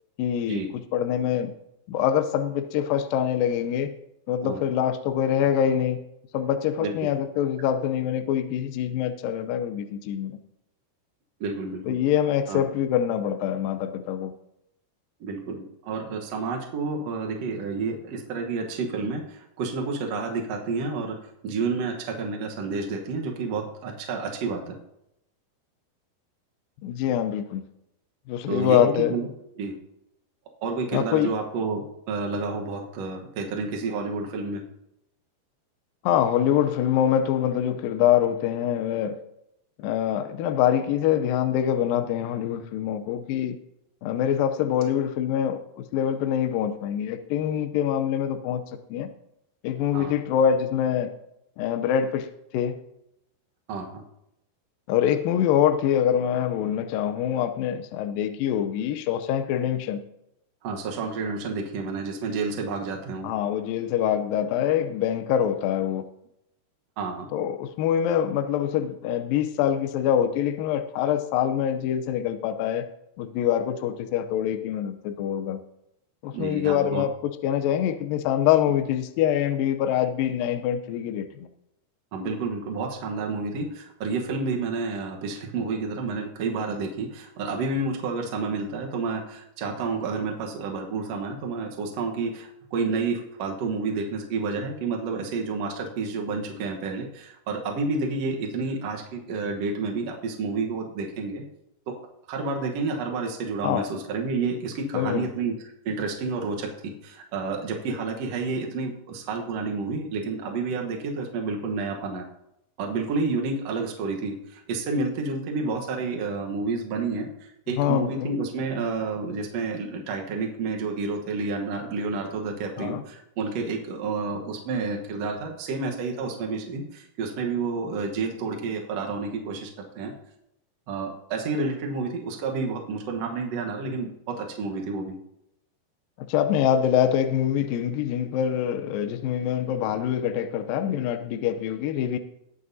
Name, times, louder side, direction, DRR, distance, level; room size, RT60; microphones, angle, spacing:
voice 1, 0.2-0.6 0.9-1.5 1.9-3.9 4.3-6.0 6.3-10.4 11.9-14.3 26.8-27.6 28.3-29.1 30.9-31.3 36.0-39.2 39.8-43.6 44.0-48.6 48.9-49.1 49.6-51.1 51.6-52.3 52.5-52.7 54.9-60.0 63.2-66.1 67.3-72.9 73.2-75.6 76.2-81.5 103.6-103.9 104.9-105.3 117.8-118.3 122.8-123.0 136.2-142.2, left 10 dB, 80° left, 9 dB, 2.1 m, -25 dB
voice 2, 11.4-12.0 12.5-12.6 15.2-21.2 21.4-24.8 28.5-29.3 29.6-29.7 30.6-34.6 49.9-50.1 53.7-54.0 60.6-63.3 67.0-67.3 76.3-77.0 82.1-101.4 101.9-102.0 102.3-112.2 112.8-130.1 130.9-135.2, right 4 dB, 75° right, 1 dB, 1.4 m, -30 dB
19.0 x 7.7 x 2.7 m, 0.83 s
omnidirectional pair, 4.7 m